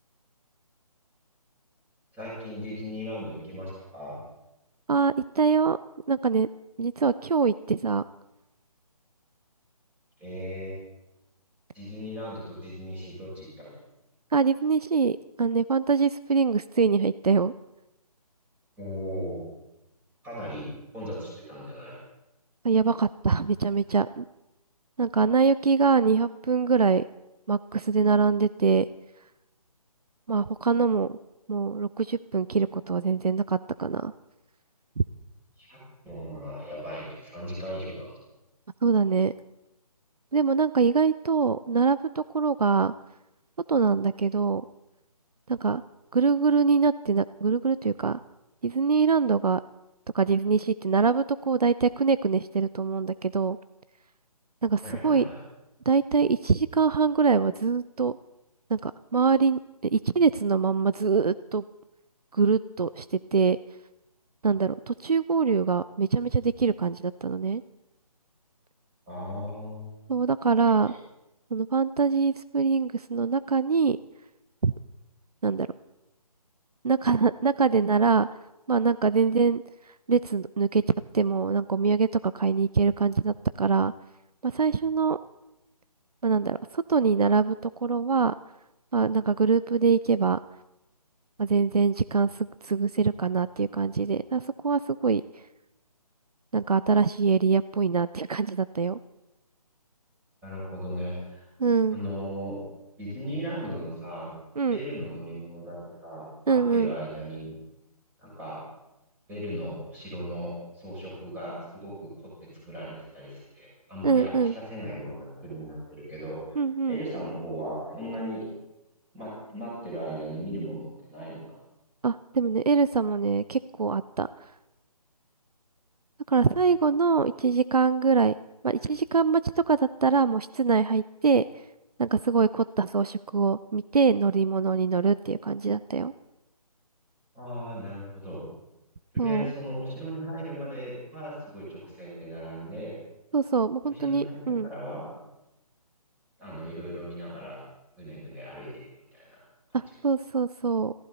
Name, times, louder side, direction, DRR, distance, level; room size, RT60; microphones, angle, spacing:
voice 1, 2.1-4.2 10.2-10.7 11.7-13.7 18.8-19.4 20.2-20.7 20.9-22.0 35.6-35.8 36.0-38.1 54.8-55.4 69.1-69.9 70.6-70.9 100.4-101.5 101.9-102.6 103.0-104.3 104.7-107.5 108.2-108.6 109.3-116.6 116.9-118.4 119.1-121.5 137.3-138.4 139.1-143.0 143.8-145.1 146.4-147.6 148.0-148.8 149.1-149.4, equal, 10° right, -6 dB, 6.6 m, -37 dB
voice 2, 4.9-5.8 6.1-6.5 6.8-8.0 14.3-17.5 22.6-24.2 25.0-27.0 27.5-28.9 30.3-31.1 31.5-34.1 38.8-39.3 40.3-42.9 43.7-44.6 45.5-45.8 46.1-48.2 48.6-49.6 50.1-53.6 54.6-55.2 55.9-58.2 58.7-61.6 62.3-63.1 63.3-63.6 64.4-67.6 70.1-70.9 71.5-74.0 74.6-74.7 75.4-75.7 76.8-78.3 78.7-79.6 80.1-80.8 81.1-83.9 84.4-85.2 86.2-87.6 87.8-88.3 88.9-90.4 91.4-92.3 92.6-95.2 96.5-99.0 101.6-102.0 104.6-104.8 106.5-107.0 114.0-114.5 116.6-117.0 122.0-124.3 126.3-128.4 128.6-129.4 129.7-131.4 132.0-136.1 139.2-139.5 143.3-144.7 149.7-150.9, right 5 dB, 70° right, 16 dB, 0.6 m, -24 dB
23.0 x 14.5 x 4.1 m, 0.93 s
figure-of-eight pair, 150°, 20 cm